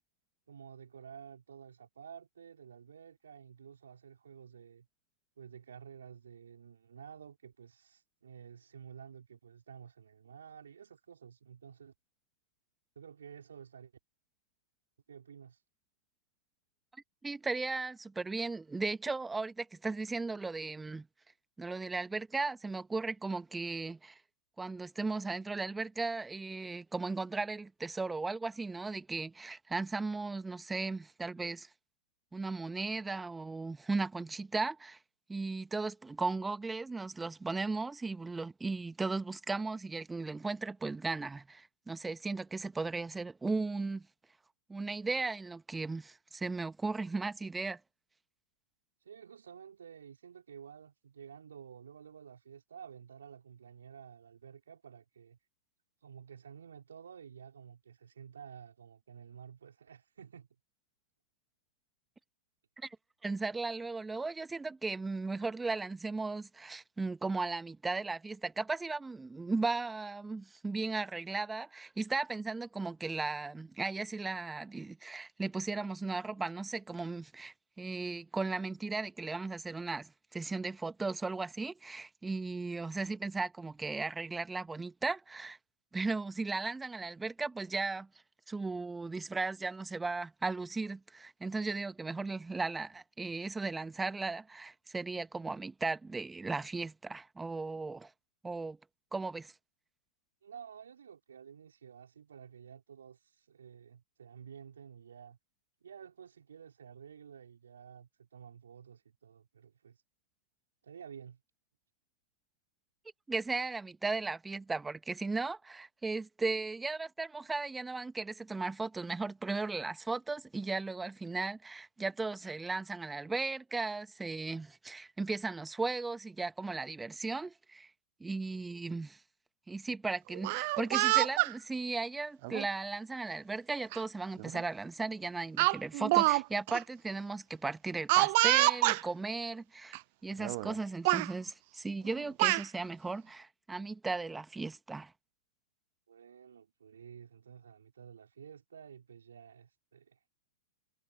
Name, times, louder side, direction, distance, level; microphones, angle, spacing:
voice 1, 0.5-4.9 5.4-11.9 12.9-13.9 15.1-15.6 49.0-55.4 56.0-60.5 100.4-105.4 105.8-110.0 110.8-111.4 146.1-150.2, right 7 dB, 70° right, 4.6 m, -52 dB
voice 2, 17.2-21.1 21.6-24.2 24.6-31.7 32.3-35.0 35.3-44.0 44.7-47.8 62.8-62.9 63.2-85.6 85.9-88.1 88.5-98.1 98.4-98.8 99.1-99.5 113.3-127.9 128.2-129.2 129.7-140.0 140.2-145.1, right 3 dB, 10° right, 1.6 m, -36 dB
Speech, 130.3-131.5 132.4-132.7 133.9-134.0 134.4-134.6 135.6-136.4 136.7-136.8 138.1-139.0 139.9-140.0 140.4-140.7 141.0-141.3 142.1-142.6, right 24 dB, 45° right, 0.7 m, -27 dB
figure-of-eight pair, 105°, 0 cm